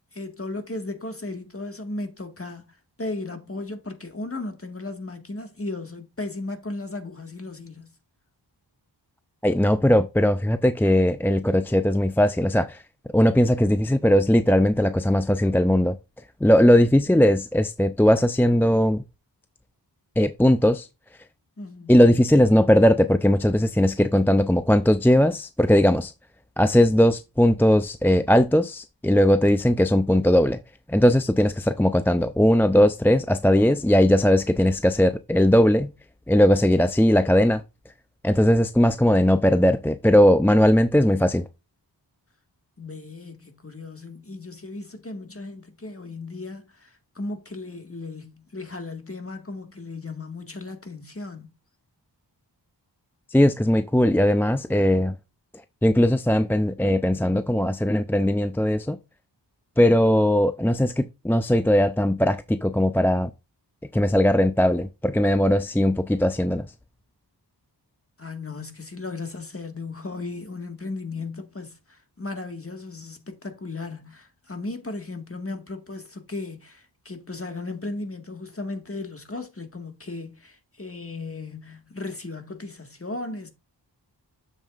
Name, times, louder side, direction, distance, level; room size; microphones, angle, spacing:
voice 1, 0.1-7.9 21.6-21.9 42.8-51.6 68.2-83.5, left 2 dB, 30° left, 1.8 m, -36 dB
voice 2, 9.4-12.8 13.1-16.0 16.4-19.0 20.2-20.9 21.9-26.1 26.6-30.6 30.9-35.9 36.3-37.6 38.2-41.4 53.3-55.1 55.8-59.0 59.8-63.3 63.9-66.7, equal, 5° left, 0.4 m, -19 dB
7.4 x 7.3 x 2.5 m
wide cardioid pair, 45°, 43 cm